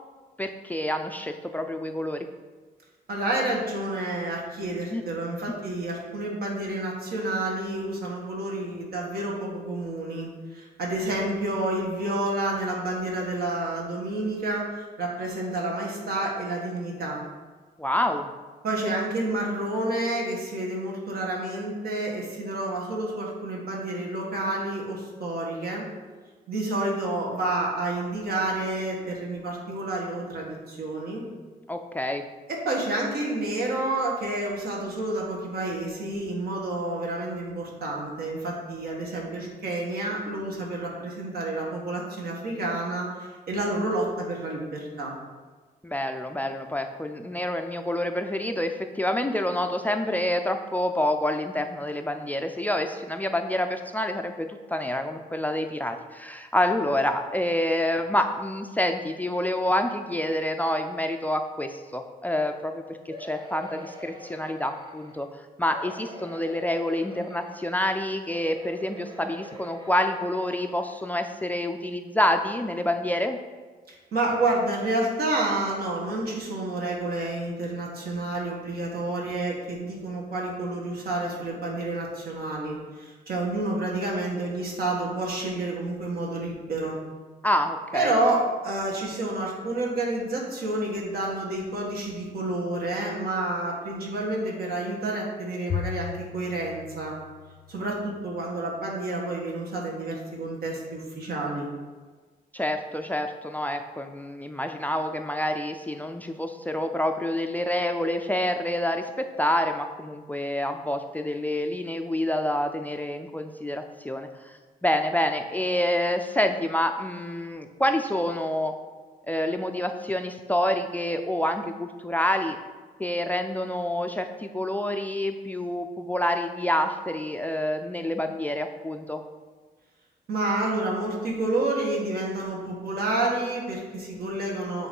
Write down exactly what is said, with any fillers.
Perché hanno scelto proprio quei colori? Allora hai ragione a chiedertelo, infatti alcune bandiere nazionali usano colori davvero poco comuni. Ad esempio il viola nella bandiera della Dominica rappresenta la maestà e la dignità. Wow! Poi c'è anche il marrone che si vede molto raramente e si trova solo su alcune bandiere locali o storiche. Di solito va a indicare terreni particolari o tradizioni. Okay. E poi c'è anche il nero che è usato solo da pochi paesi in modo veramente importante. Infatti, ad esempio, il Kenya lo usa per rappresentare la popolazione africana e la loro lotta per la libertà. Bello, bello. Poi ecco, il nero è il mio colore preferito e effettivamente lo noto sempre troppo poco all'interno delle bandiere. Se io avessi una mia bandiera personale sarebbe tutta nera come quella dei pirati. Allora, eh, ma mh, senti, ti volevo anche chiedere, no, in merito a questo, eh, proprio perché c'è tanta discrezionalità, appunto, ma esistono delle regole internazionali che per esempio stabiliscono quali colori possono essere utilizzati nelle bandiere? Ma guarda, in realtà no, non ci sono regole internazionali obbligatorie che dicono quali colori usare sulle bandiere nazionali, cioè ognuno praticamente, ogni stato può scegliere comunque in modo libero. Ah, ok. Però eh, ci sono alcune organizzazioni che danno dei codici di colore, ma principalmente per aiutare a tenere magari anche coerenza, soprattutto quando la bandiera poi viene usata in diversi contesti ufficiali. Certo, certo, no, ecco, mhmm, immaginavo che magari sì, non ci fossero proprio delle regole ferree da rispettare, ma comunque a volte delle linee guida da tenere in considerazione. Bene, bene. E senti, ma mhmm, quali sono, ehm, le motivazioni storiche o anche culturali che rendono certi colori più popolari di altri, ehm, nelle bandiere appunto? Ma allora molti colori diventano popolari perché si collegano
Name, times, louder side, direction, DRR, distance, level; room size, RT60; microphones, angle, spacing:
voice 1, 0.4-2.3 4.9-5.0 5.5-5.6 17.8-18.3 31.7-32.2 45.8-73.4 87.4-88.1 102.5-118.7 119.3-122.6 123.0-129.2, left 1 dB, 10° left, 5 dB, 0.4 m, -27 dB
voice 2, 3.1-17.2 18.6-25.8 26.5-31.2 32.5-45.1 73.9-87.0 87.9-97.2 97.7-101.7 130.3-134.9, right 2 dB, 75° right, -3 dB, 1.8 m, -29 dB
sound 1, 63.1-65.2 65.7-67.9 68.3-71.1 71.7-71.8 72.1-72.2, equal, 30° right, 0.9 m, -44 dB
Bowed string instrument, 95.7-98.2, left 8 dB, 60° left, 0.5 m, -36 dB
8.2 x 3.1 x 5.4 m, 1.4 s
cardioid pair, 125°, 16 cm